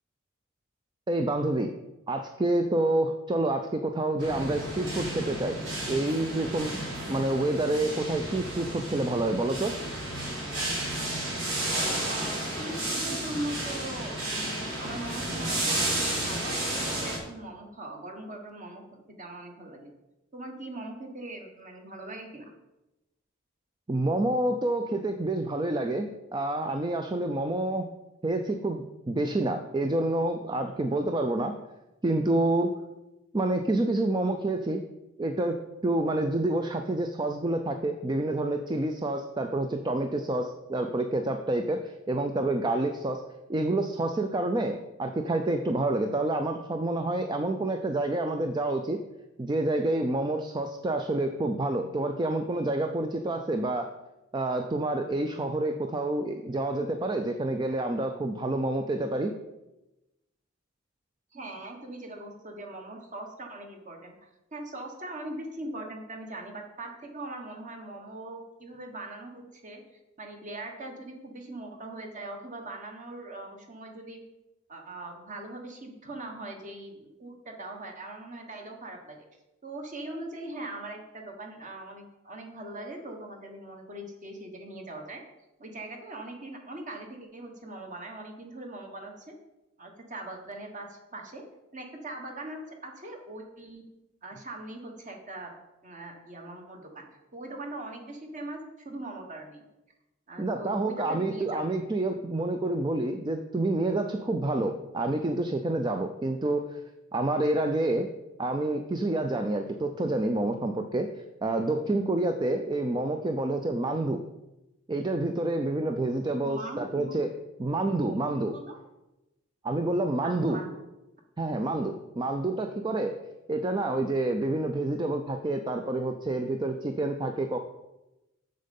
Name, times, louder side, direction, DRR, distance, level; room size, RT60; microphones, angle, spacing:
voice 1, 1.1-1.7 2.1-5.6 5.9-6.8 7.1-9.8 23.9-27.9 28.2-31.6 32.0-32.7 33.3-34.8 35.2-43.2 43.5-49.0 49.4-53.9 54.3-59.3 100.4-106.8 107.1-108.1 108.4-111.1 111.4-114.2 114.9-117.3 117.6-118.5 119.6-120.6 121.4-123.2 123.5-127.6, right 2 dB, 20° right, 6 dB, 0.4 m, -28 dB
sound 1, 4.2-17.2, right 1 dB, 60° right, 3.4 m, -32 dB
voice 2, 12.1-19.9 20.3-22.5 61.3-69.8 70.2-74.2 74.7-79.2 79.6-85.2 85.6-89.2 89.8-91.4 91.7-93.8 94.2-95.5 95.8-97.1 97.3-98.6 98.8-99.6 100.3-101.7 116.4-117.2 118.0-118.7 120.2-120.8, right 2 dB, 35° right, 3 dB, 1.4 m, -41 dB
7.7 x 6.5 x 5.3 m, 0.96 s
head